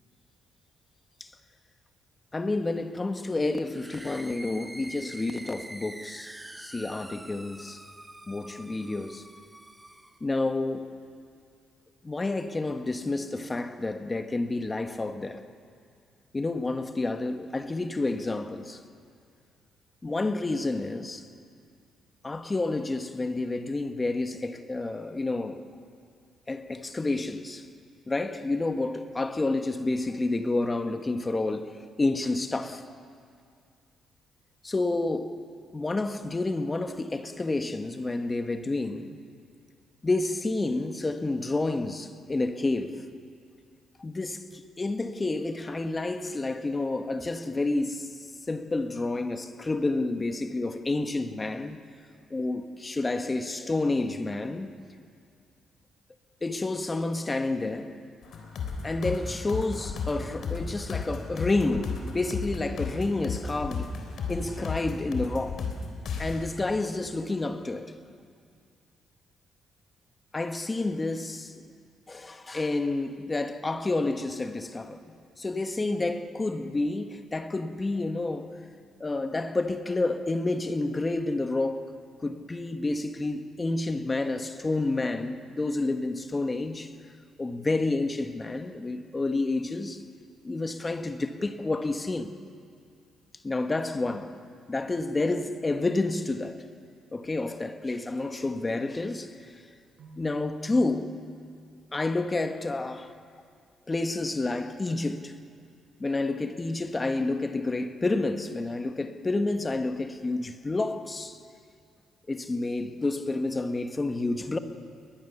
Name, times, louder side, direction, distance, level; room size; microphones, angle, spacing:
voice 1, 2.3-6.3 6.6-7.8 8.3-9.3 10.2-11.0 12.0-15.4 16.3-18.8 20.0-21.2 22.2-25.6 26.5-27.7 28.1-32.8 34.6-35.4 35.7-39.2 40.0-43.0 44.0-48.1 48.5-51.8 52.3-54.7 56.4-57.9 58.8-64.0 64.3-65.7 66.2-67.9 70.3-71.6 72.1-78.5 79.0-81.9 82.2-86.9 87.4-90.0 90.4-92.3 93.4-94.3 94.7-96.6 97.1-99.3 100.2-101.2 101.9-103.1 103.9-105.3 106.0-111.4 112.3-114.6, left 2 dB, 25° left, 1.2 m, -29 dB
sound 1, 3.7-10.2, right 1 dB, 10° right, 0.9 m, -45 dB
sound 2, 58.2-66.4, left 5 dB, 65° left, 3.5 m, -34 dB
Keyboard (musical), 100.0-101.8, equal, 65° right, 5.5 m, -44 dB
21.0 x 20.0 x 7.0 m
cardioid pair, 90°, 0 cm